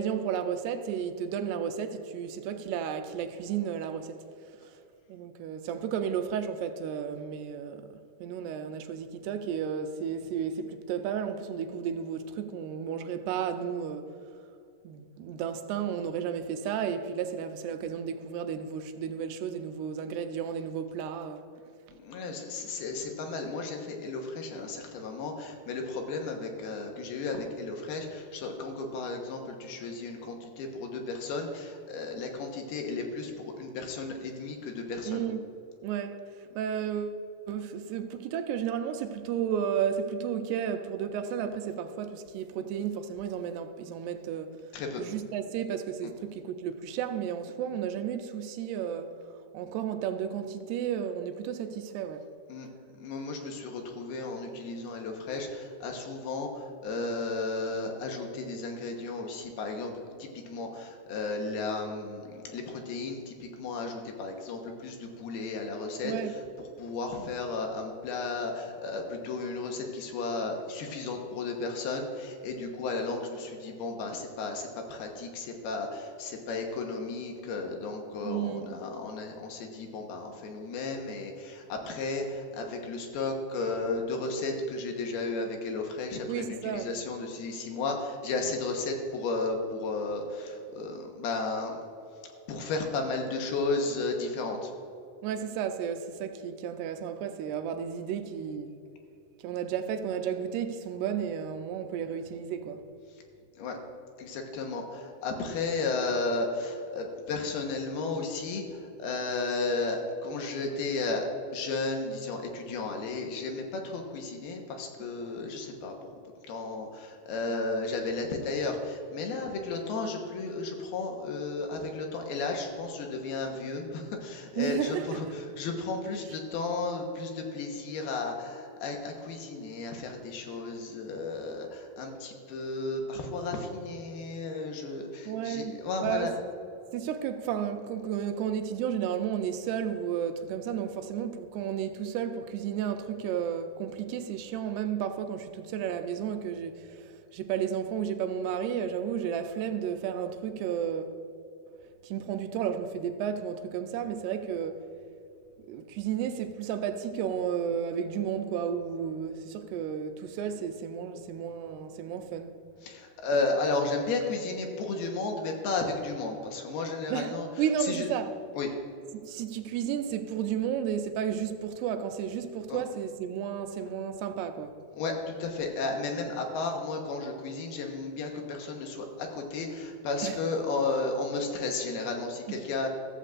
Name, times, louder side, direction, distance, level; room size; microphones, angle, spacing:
voice 1, 0.0-4.2 4.6-4.8 5.1-7.8 8.2-14.1 14.8-21.5 35.1-35.4 35.8-37.2 37.5-44.6 45.0-52.3 66.0-66.3 78.2-78.8 86.3-87.0 95.2-98.8 99.4-102.8 124.6-125.2 135.3-136.3 136.9-151.1 152.0-154.8 155.7-162.6 167.1-168.3 169.1-174.8 180.2-180.4 182.5-182.6, right 8 dB, 85° right, 2.7 m, -33 dB
voice 2, 21.9-35.2 44.7-45.0 46.0-46.1 52.5-52.7 52.9-59.9 60.2-66.1 66.8-91.8 92.5-94.7 103.6-103.8 104.2-111.3 111.5-115.9 116.5-136.3 162.8-167.5 167.8-168.1 168.5-168.7 172.7-172.8 174.9-182.9, left 3 dB, 75° left, 3.0 m, -33 dB
14.5 x 14.0 x 2.5 m
omnidirectional pair, 4.7 m